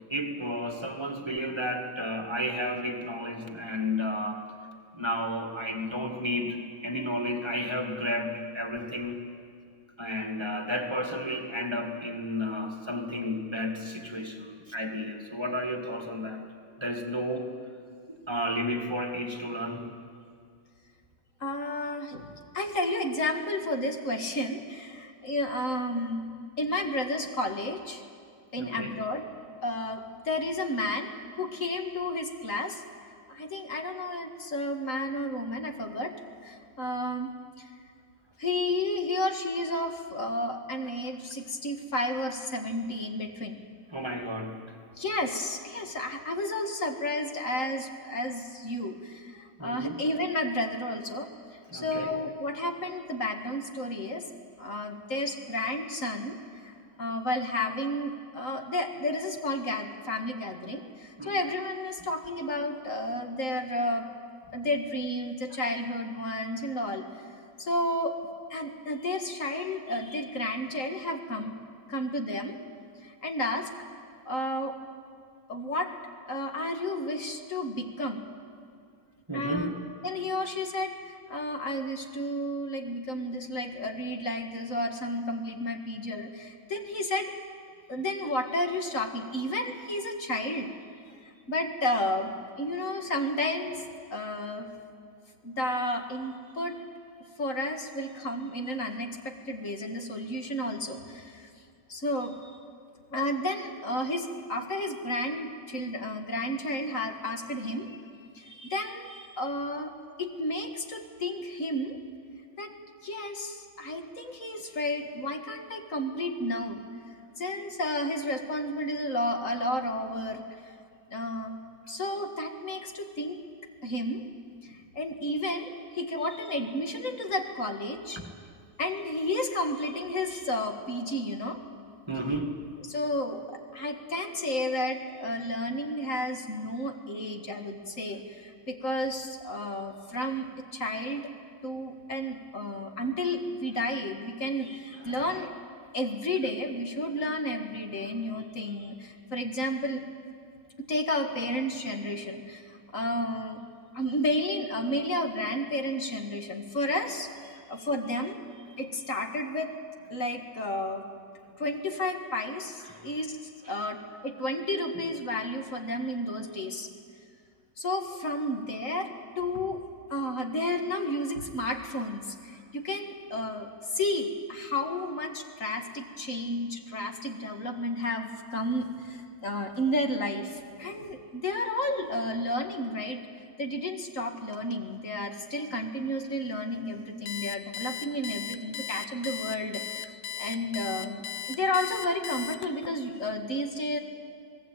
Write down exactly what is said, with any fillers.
If uh, someone's believe that uh, I have deep knowledge and uh, now I don't need any knowledge, I have grabbed everything, and uh, that person will end up in uh, something bad situation, I believe. So, what are your thoughts on that? There is no uh, limit for age to learn. Uh, I'll tell you example for this question. Yeah, Um, in my brother's college in Okay. abroad, uh, there is a man who came to his class. I think I don't know it's a man or woman. I forgot. Um, he he or she is of uh, an age sixty five or seventy in between. Oh my God. Yes, yes. I, I was also surprised as as you. Uh, Mm-hmm. even my brother also. Okay. So what happened? The background story is uh, their grandson, uh, while having uh, there, there is a small gath- family gathering. So Mm. everyone is talking about uh, their uh, their dreams, the childhood ones, and all. So and their child, uh, their grandchild have come come to them and ask, uh, "What uh, are you wish to become?" Uh, Mm-hmm. then he or she said, uh, "I wish to like become this, like uh, read like this, or some complete my P G." Then he said, "Then what are you stopping?" Even he's a child, but uh, you know sometimes uh, the input for us will come in an unexpected ways, and the solution also. So uh, then uh, his after his grandchild uh, grandchild had asked him, then uh, it makes to think him that yes, I think he is right. Why can't I complete now, since uh, his responsibility is a lot, a lot over. Uh, so that makes to think him, and even he got an admission into that college, and he is completing his uh, pg you know So I can say that uh, learning has no age, I would say, because uh, from a child to an uh, until we die, we can learn every day. We should learn every day new thing. For example, take our parents' generation. Uh, mainly, uh, mainly our grandparents' generation. For us, uh, for them, it started with like uh, twenty-five pies is uh, a twenty rupees value for them in those days. So from there to uh, they are now using smartphones. You can uh, see how much drastic change, drastic development have come uh, in their life, and they are all uh, learning, right? They didn't stop learning. They are still continuously learning everything. They are developing in everything to catch up the world, and uh, they're also very comfortable because uh, these days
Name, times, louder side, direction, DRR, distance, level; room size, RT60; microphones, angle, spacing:
voice 1, 0.0-4.4 4.9-9.2 10.0-16.4 16.8-17.5 18.3-19.9 28.6-28.9 43.9-44.6 49.6-50.0 51.7-52.1 61.2-61.3 79.3-79.7 132.1-132.6 145.0-145.4 162.8-163.1 163.7-163.8, equal, 15° right, 3 dB, 2.0 m, -32 dB
voice 2, 21.4-26.3 26.6-28.0 28.5-29.2 29.6-32.8 33.3-36.1 36.4-37.3 37.6-37.7 38.4-43.6 45.0-54.2 54.6-56.7 57.0-64.1 64.5-67.3 67.6-68.2 68.5-71.5 71.9-72.6 73.0-73.7 74.3-74.8 75.5-75.9 76.3-78.2 79.3-79.7 80.0-87.3 87.9-90.7 91.2-93.8 94.1-94.7 95.4-96.8 97.4-101.5 101.9-102.5 103.1-108.0 108.3-109.9 110.2-112.0 112.6-112.7 113.0-116.8 117.4-120.7 121.1-121.6 121.9-123.4 123.8-124.2 124.6-128.2 128.8-131.6 132.8-141.3 141.6-145.5 145.9-150.0 150.9-153.6 153.9-158.4 158.8-159.7 160.1-161.1 161.6-166.9 167.8-169.1 169.4-169.8 170.1-183.2 183.6-190.1 190.4-191.2 191.5-194.0, left 1 dB, 40° left, 5 dB, 2.0 m, -32 dB
Alarm, 187.3-192.9, left 10 dB, 75° left, 1.5 m, -37 dB
28.0 x 19.0 x 9.0 m, 2.2 s
omnidirectional pair, 2.1 m